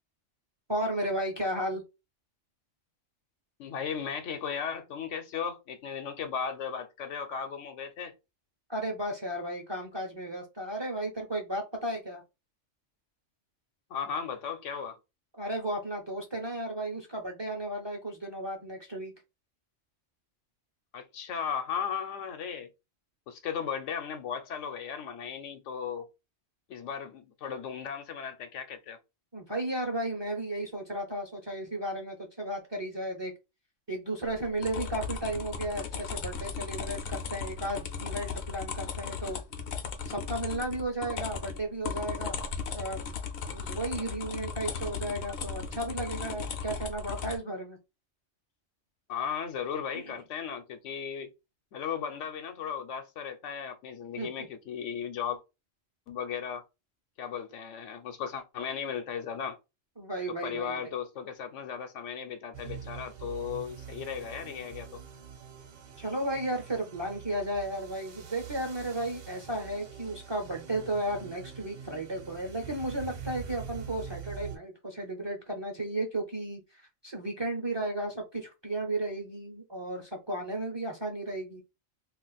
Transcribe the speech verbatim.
और मेरे भाई क्या हाल। भाई मैं ठीक हूँ यार। तुम कैसे हो? इतने दिनों के बाद बात कर रहे हो। कहाँ गुम हो गए थे? अरे बस यार भाई काम काज में व्यस्त था। अरे भाई तेरे को एक बात पता है क्या? हाँ हाँ, बताओ क्या हुआ। अरे वो अपना दोस्त है ना यार भाई, उसका बर्थडे आने वाला है कुछ दिनों बाद, नेक्स्ट वीक। अच्छा। हाँ हाँ हाँ, अरे उसके तो बर्थडे हमने बहुत साल हो गए यार, मनाए नहीं। तो इस बार थोड़ा धूमधाम से मनाते हैं, क्या कहते हो? भाई यार भाई मैं भी यही सोच रहा था, सोचा इसी बारे में तुझसे बात करी जाए। देख, एक दूसरे से मिले भी काफी टाइम हो गया है, अच्छे से बर्थडे सेलिब्रेट करते हैं, एक आध इवेंट प्लान करते हैं तो सबका मिलना भी हो जाएगा, बर्थडे भी हो जाएगा। अ, वही रियूनियन टाइप से हो जाएगा तो अच्छा भी लगेगा यार। क्या कहना पड़ता है इस बारे में? हाँ हाँ, जरूर भाई, करते हैं ना। क्योंकि मतलब वो बंदा भी ना थोड़ा उदास सा रहता है अपनी जिंदगी में, क्योंकि जॉब वगैरह, क्या बोलते हैं, उसको समय नहीं मिलता है ज्यादा। भाई तो भाई भाई परिवार भाई दोस्तों के साथ ना ज्यादा समय नहीं बिताता है बेचारा। तो सही रहेगा यार, ये है क्या तो। चलो भाई यार फिर प्लान किया जाए यार भाई। देख यार मेरे भाई, ऐसा है कि उसका बर्थडे तो यार नेक्स्ट वीक फ्राइडे को है, लेकिन मुझे लगता है कि अपन को सैटरडे नाइट को सेलिब्रेट करना चाहिए, क्योंकि वीकेंड भी रहेगा, सबकी छुट्टियां भी रहेगी और सबको आने में भी आसानी रहेगी।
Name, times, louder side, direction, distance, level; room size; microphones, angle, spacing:
voice 1, 0.7-1.8 8.7-12.2 15.4-19.1 29.3-33.3 33.9-39.4 40.0-42.4 42.7-43.1 43.5-47.8 49.9-50.2 54.2-54.3 60.0-60.9 66.0-81.6, right 1 dB, 30° right, 0.5 m, -34 dB
voice 2, 3.6-8.1 13.9-15.0 20.9-22.7 23.3-26.1 26.7-29.0 49.1-51.3 51.7-55.4 56.1-56.6 57.2-59.6 60.3-65.0, left 7 dB, 80° left, 1.0 m, -36 dB
sound 1, 34.2-47.4, left 6 dB, 60° left, 0.8 m, -37 dB
sound 2, 62.5-74.6, right 7 dB, 55° right, 0.9 m, -44 dB
2.5 x 2.4 x 3.9 m
omnidirectional pair, 1.2 m